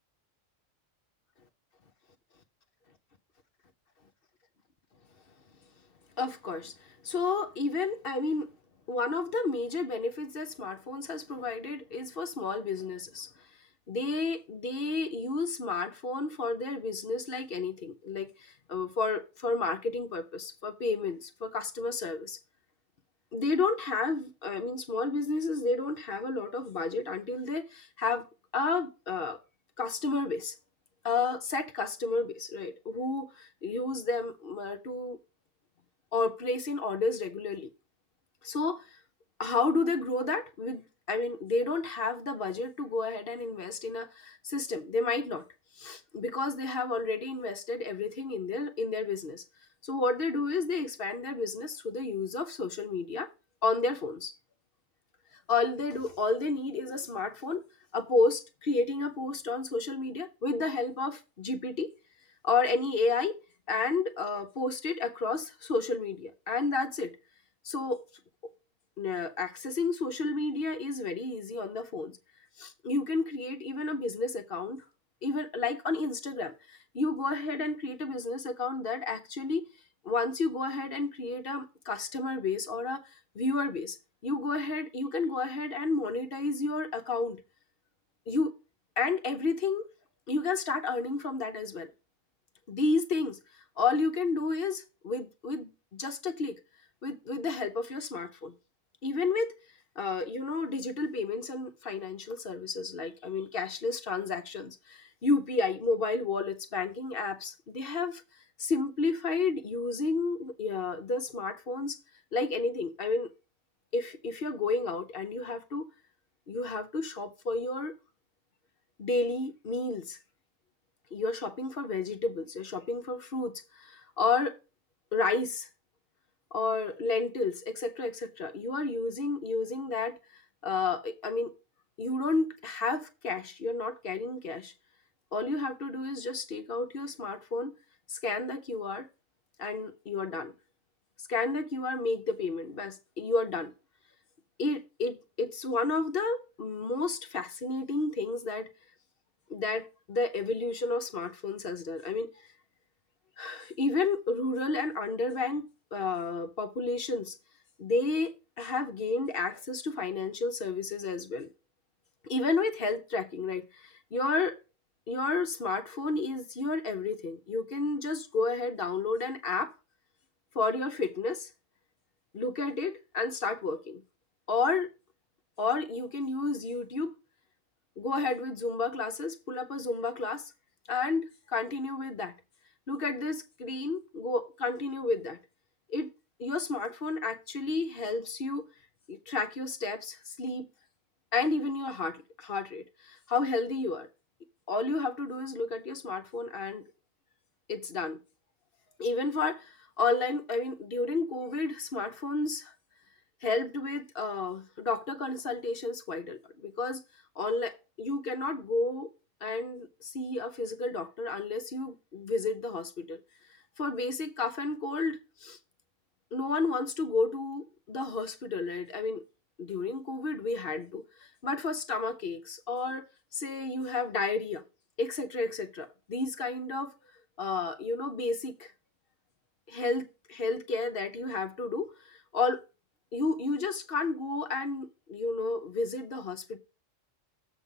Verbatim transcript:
Of course. So even I mean one of the major benefits that smartphones has provided is for small businesses. They they use smartphone for their business like anything, like uh, for for marketing purpose, for payments, for customer service. They don't have, I mean, small businesses, they don't have a lot of budget until they have a uh, customer base, a set customer base, right, who use them uh, to or place in orders regularly. So how do they grow that? With, I mean, they don't have the budget to go ahead and invest in a system. They might not, because they have already invested everything in their in their business. So what they do is they expand their business through the use of social media on their phones. All they do all they need is a smartphone, a post, creating a post on social media with the help of G P T or any A I, and uh, post it across social media, and that's it. So uh, accessing social media is very easy on the phones. You can create even a business account, even like on Instagram. You go ahead and create a business account that actually, once you go ahead and create a customer base or a viewer base, you go ahead you can go ahead and monetize your account. You and everything, you can start earning from that as well. These things, all you can do is with with just a click, with with the help of your smartphone. Even with uh, you know digital payments and financial services, like, I mean, cashless transactions, U P I, mobile wallets, banking apps, they have simplified using uh, the smartphones like anything. I mean, if if you're going out and you have to you have to shop for your daily meals, you're shopping for vegetables, you're shopping for fruits, or rice, or lentils, etc, etc, you are using using that. uh, I mean, you don't have cash, you're not carrying cash. All you have to do is just take out your smartphone, scan the Q R, and you are done. Scan the Q R, make the payment, bas you are done. It it it's one of the most fascinating things that that the evolution of smartphones has done. I mean, even rural and underbanked uh, populations, they have gained access to financial services as well. Even with health tracking, right, your your smartphone is your everything. You can just go ahead, download an app for your fitness, look at it and start working. Or or you can use YouTube, go ahead with Zumba classes, pull up a Zumba class and continue with that. Look at the screen, go continue with that. It Your smartphone actually helps you track your steps, sleep, and even your heart heart rate, how healthy you are. All you have to do is look at your smartphone and it's done. Even for online, I mean, during COVID, smartphones helped with uh, doctor consultations quite a lot, because online you cannot go and see a physical doctor unless you visit the hospital. For basic cough and cold, no one wants to go to the hospital, right? I mean, during COVID we had to. But for stomach aches, or say you have diarrhea, etc, etc, these kind of uh, you know basic health health care that you have to do, all you you just can't go and you know visit the hospital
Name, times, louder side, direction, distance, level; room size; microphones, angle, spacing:
voice 1, 6.2-8.5 8.9-13.3 13.9-22.4 23.3-28.3 28.5-29.4 29.8-30.5 31.0-35.2 36.1-37.7 38.4-38.8 39.4-45.4 45.8-49.4 49.8-53.3 53.6-54.3 55.5-57.6 57.9-61.9 62.4-63.4 63.7-67.1 67.6-68.0 69.0-72.1 72.6-74.8 75.2-79.6 80.0-83.0 83.3-84.0 84.2-87.4 88.3-88.5 89.0-89.9 90.3-91.9 92.7-93.4 93.8-95.7 96.0-96.6 97.0-98.5 99.0-99.5 100.0-108.2 108.6-112.0 112.3-113.3 113.9-115.9 116.5-118.0 119.0-120.2 121.1-124.6 125.1-125.7 126.5-131.5 132.0-134.7 135.3-137.7 138.1-139.1 139.6-140.5 141.3-143.7 144.6-148.7 149.5-152.4 153.4-157.4 157.8-161.5 162.3-164.6 165.1-169.7 170.5-171.5 172.3-174.0 174.5-174.9 175.6-177.1 178.0-180.5 180.9-182.3 182.9-185.4 185.9-186.1 186.4-188.6 189.1-190.7 191.3-194.1 194.7-196.8 197.7-198.2 199.0-202.7 203.4-207.0 207.4-209.1 209.4-213.2 213.8-215.6 216.3-219.2 219.6-223.0 223.3-224.6 225.0-226.9 227.4-228.7 229.7-232.6 233.1-236.6, left 3 dB, 50° left, 0.9 m, -31 dB
7.3 x 4.7 x 5.5 m
omnidirectional pair, 1.4 m